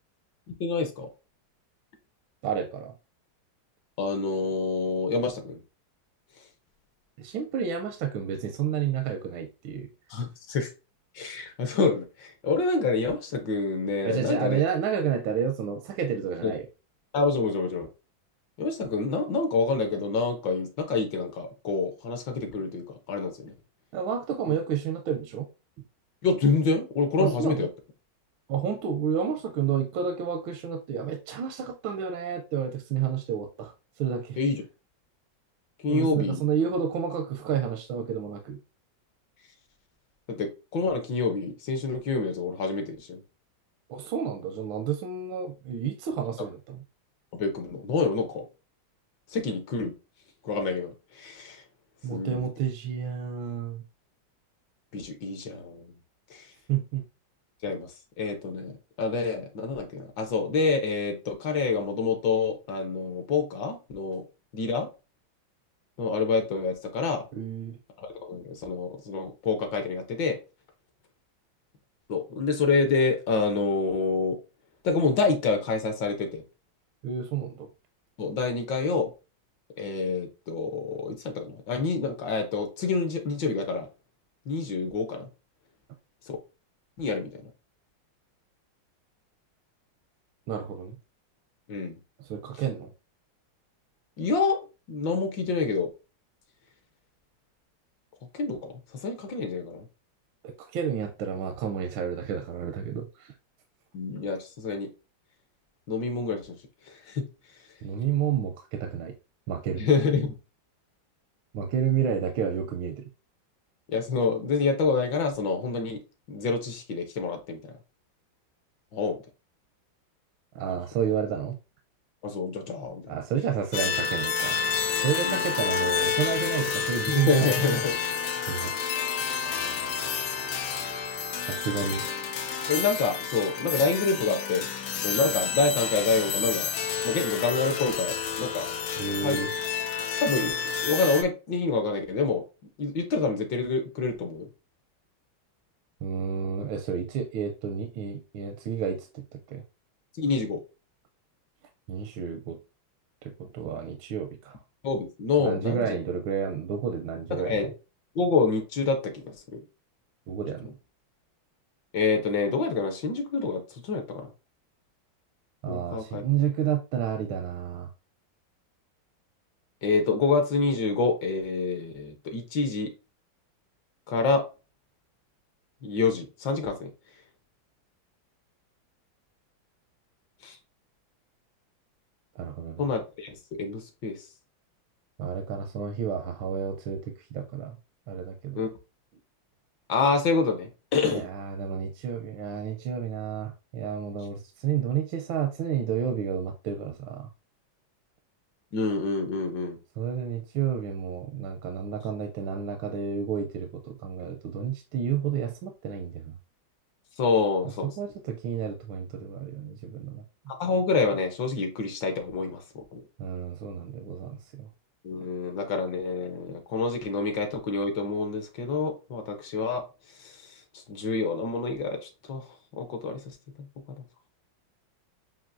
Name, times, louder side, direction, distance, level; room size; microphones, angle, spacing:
voice 1, 0.6-1.1 4.0-5.6 10.1-10.7 11.1-14.6 16.4-16.5 17.1-17.9 18.6-23.5 26.2-27.7 34.4-34.6 35.8-36.4 40.3-43.2 46.4-46.5 47.3-48.5 49.3-49.9 50.4-51.6 52.1-52.4 54.9-55.9 56.3-56.5 57.6-64.2 64.5-64.9 66.0-67.3 68.0-70.4 72.1-74.4 74.8-76.4 78.2-79.1 79.8-83.9 84.5-85.3 86.2-86.4 87.0-87.4 91.7-92.0 94.2-94.6 94.9-95.9 98.3-99.9 103.9-104.9 105.9-106.6 106.9-107.2 109.8-110.3 113.9-116.0 116.3-117.8 118.9-119.2 122.2-123.1 125.2-125.5 127.1-128.0 132.7-134.7 135.0-136.7 137.0-138.7 139.2-139.4 140.2-140.5 140.8-142.4 142.8-144.5 150.2-150.6 154.8-156.0 157.3-157.7 158.1-159.6 160.6-160.7 161.9-164.3 165.7-166.2 169.8-172.9 174.1-174.4 175.8-176.9 180.4-180.6 182.8-184.2 188.5-188.7 189.9-191.3 198.7-199.8 207.2-207.9 210.5-213.0 215.0-219.8 220.2-222.5 222.7-223.7 224.0-224.1, left 4 dB, 65° left, 1.5 m, -27 dB
voice 2, 2.4-2.9 7.2-9.9 14.0-16.7 23.9-25.5 27.2-27.7 28.5-34.4 35.9-38.6 43.9-46.8 52.0-53.8 56.7-57.0 67.3-67.8 77.0-77.7 90.5-91.0 92.2-92.9 100.6-103.3 107.8-109.1 109.5-109.9 111.5-113.1 120.5-121.6 123.1-124.6 125.0-127.8 128.5-128.9 131.5-132.1 139.0-139.5 146.0-149.6 151.9-152.6 153.2-154.6 155.4-157.6 160.3-160.7 165.6-167.9 182.4-182.8 185.2-187.8 188.1-188.6 191.1-197.3 200.0-206.3 207.8-210.6 213.2-214.7, right 8 dB, 80° right, 1.4 m, -30 dB
sound 1, 123.7-141.2, left 7 dB, 85° left, 1.5 m, -30 dB
7.3 x 2.5 x 2.6 m
omnidirectional pair, 2.2 m